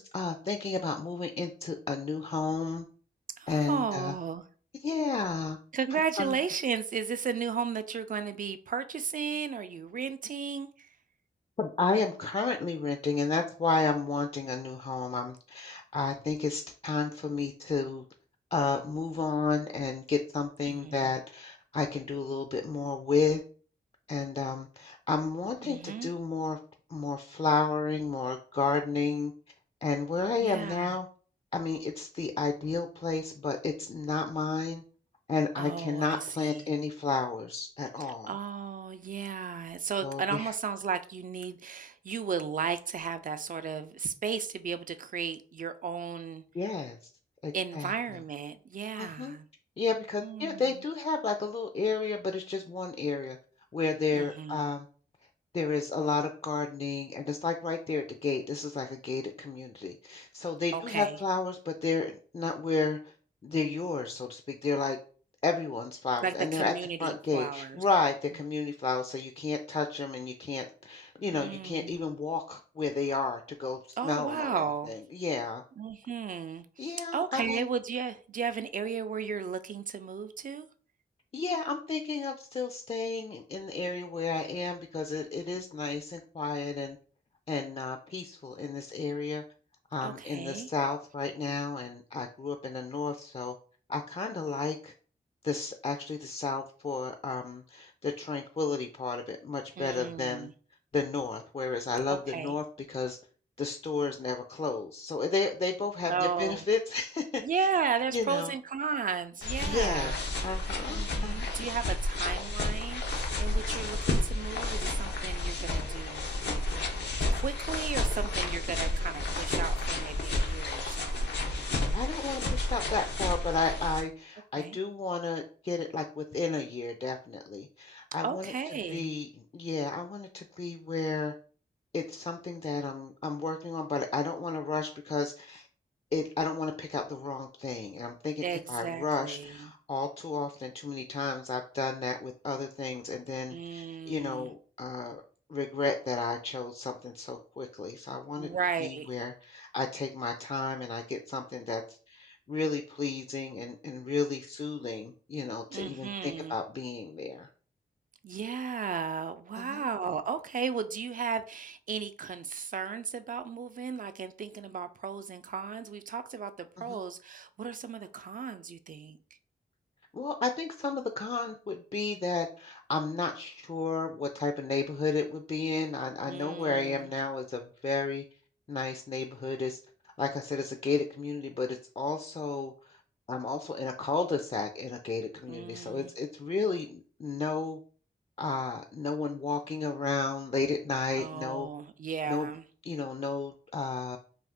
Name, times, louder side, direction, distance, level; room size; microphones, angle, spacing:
voice 1, 0.0-2.8 3.5-4.1 4.8-5.6 6.2-6.4 11.6-18.0 18.5-23.4 24.1-26.6 26.9-29.3 29.8-31.1 31.5-34.8 35.3-38.3 40.0-40.5 46.5-47.1 47.4-47.9 49.0-49.4 49.8-53.4 53.7-54.9 55.5-63.1 63.4-65.0 65.4-66.7 67.0-75.6 76.8-77.7 81.3-87.0 87.5-89.4 89.9-93.5 93.9-94.9 95.4-100.5 100.9-103.2 103.6-107.4 108.1-108.5 109.7-110.1 110.4-111.4 121.9-128.5 128.9-131.3 131.9-135.7 136.1-145.2 145.5-148.5 148.8-157.5 159.6-159.9 166.9-167.0 170.1-178.2 178.7-179.8 180.2-183.0 183.3-187.8 188.4-191.7 192.3-192.5 192.9-194.2, left 4 dB, 35° left, 0.4 m, -32 dB
voice 2, 3.4-4.4 5.7-10.9 20.7-21.1 25.6-26.1 30.4-31.0 35.6-36.6 38.3-46.4 47.5-49.5 50.2-50.8 54.1-54.6 60.7-61.2 66.2-67.8 71.3-72.0 74.0-75.0 75.8-80.7 90.0-90.7 99.8-100.5 102.1-102.6 106.1-106.7 107.4-110.2 110.9-116.5 117.3-121.3 124.6-124.8 128.2-129.1 138.4-139.7 143.5-144.5 148.4-149.1 155.7-156.6 158.2-169.2 176.3-177.1 185.5-186.1 191.2-192.6, right 6 dB, 50° right, 0.4 m, -35 dB
Walking in snow, 109.4-124.0, left 2 dB, 85° left, 0.6 m, -31 dB
2.5 x 2.4 x 3.4 m
cardioid pair, 40°, 17 cm